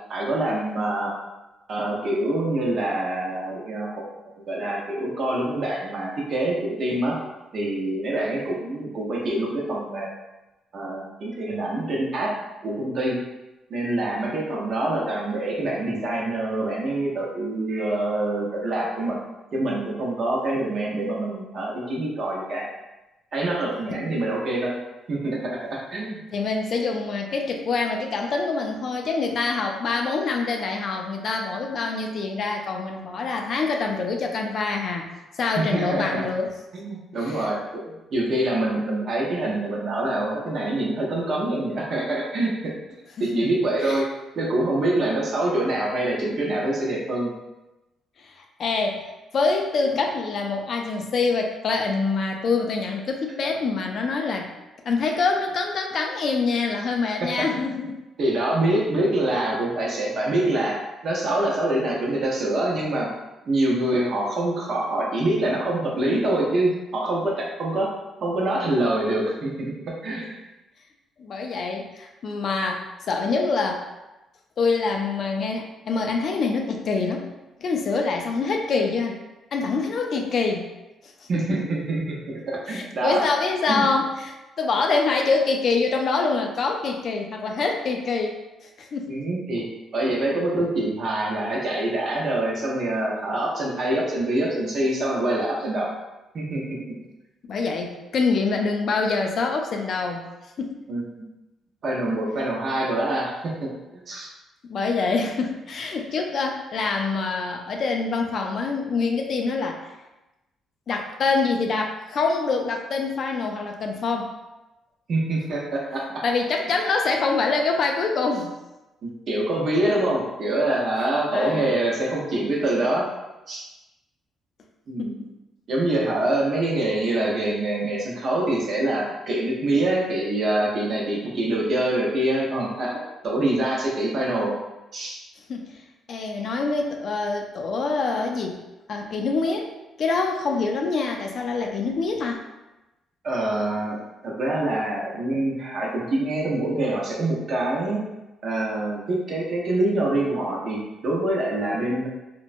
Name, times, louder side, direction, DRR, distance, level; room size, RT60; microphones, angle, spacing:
voice 1, 0.1-1.1 1.7-4.0 4.5-7.2 7.5-10.1 10.7-12.3 12.6-13.2 13.7-19.2 19.5-22.7 23.3-24.7 25.1-26.2 35.6-36.2 36.7-42.8 43.2-44.1 44.4-47.3 57.2-57.5 58.2-63.1 63.5-67.9 68.2-70.4 81.3-82.2 82.5-83.2 83.7-83.9 89.1-89.6 89.9-95.9 96.3-97.0 100.9-101.3 101.8-104.3 115.1-116.2 119.0-123.1 123.5-123.6 124.9-125.2 125.7-134.6 134.9-135.2 143.2-148.0 148.4-152.1, right 1 dB, 55° right, -3 dB, 0.7 m, -25 dB
voice 2, 26.3-35.0 35.4-36.5 37.2-37.5 43.2-43.5 43.8-44.0 48.2-48.3 48.6-49.0 49.3-54.5 54.8-58.0 71.2-73.8 74.6-79.2 79.5-80.7 81.2-81.6 82.7-88.3 88.8-89.1 97.5-100.3 100.6-100.8 104.7-109.8 110.9-114.3 116.2-118.5 121.3-121.7 125.0-125.3 135.5-135.8 136.1-138.6 138.9-139.7 140.0-142.4, left 4 dB, 60° left, 2 dB, 0.4 m, -25 dB
2.9 x 2.1 x 2.5 m, 1.0 s
cardioid pair, 90°, 0 cm